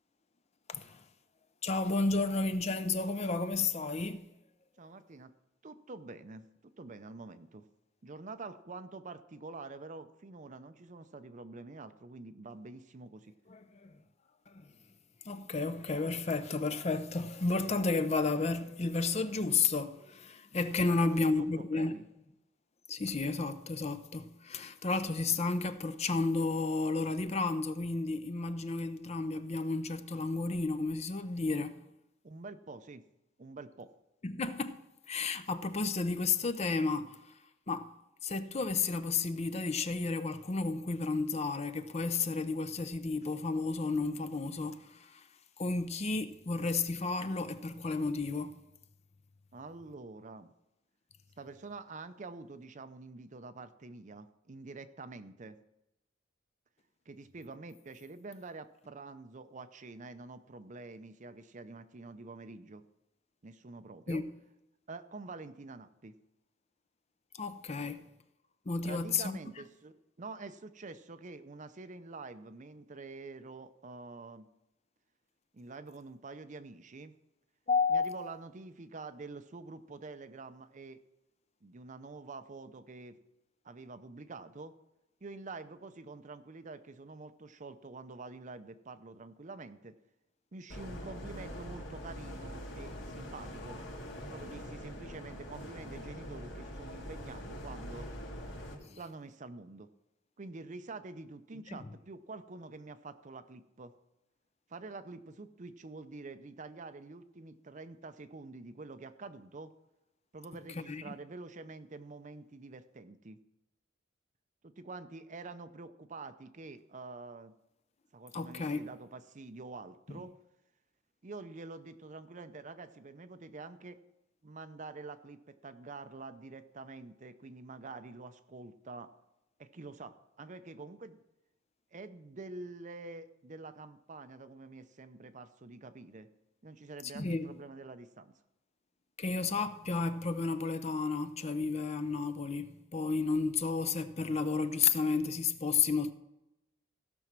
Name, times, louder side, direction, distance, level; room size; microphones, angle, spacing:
voice 1, 0.7-1.0 1.6-4.3 13.5-13.9 14.5-14.7 15.2-21.9 22.9-31.8 34.2-34.8 35.1-37.3 37.7-37.9 38.2-45.3 45.6-48.6 64.1-64.2 67.3-68.1 68.7-69.4 77.7-78.3 98.8-99.0 101.7-101.8 110.9-111.1 118.3-118.8 120.1-120.2 137.1-137.5 139.2-146.1, left 4 dB, 35° left, 0.6 m, -32 dB
voice 2, 4.8-5.3 5.6-7.7 8.0-13.3 20.9-22.0 32.2-33.0 33.4-33.9 49.5-50.5 51.4-55.6 57.1-62.8 63.4-64.2 64.9-66.1 68.8-74.5 75.5-77.1 77.9-81.0 81.6-83.2 83.6-84.7 85.2-90.0 90.5-93.8 94.3-98.1 99.0-99.9 100.4-103.9 104.7-109.7 110.3-113.4 114.6-117.5 118.1-120.3 121.2-124.0 124.4-129.1 129.6-131.2 131.9-136.3 136.6-138.3, right 3 dB, 40° right, 0.6 m, -47 dB
sound 1, 90.7-98.7, equal, 65° left, 2.1 m, -43 dB
16.0 x 6.2 x 6.0 m
head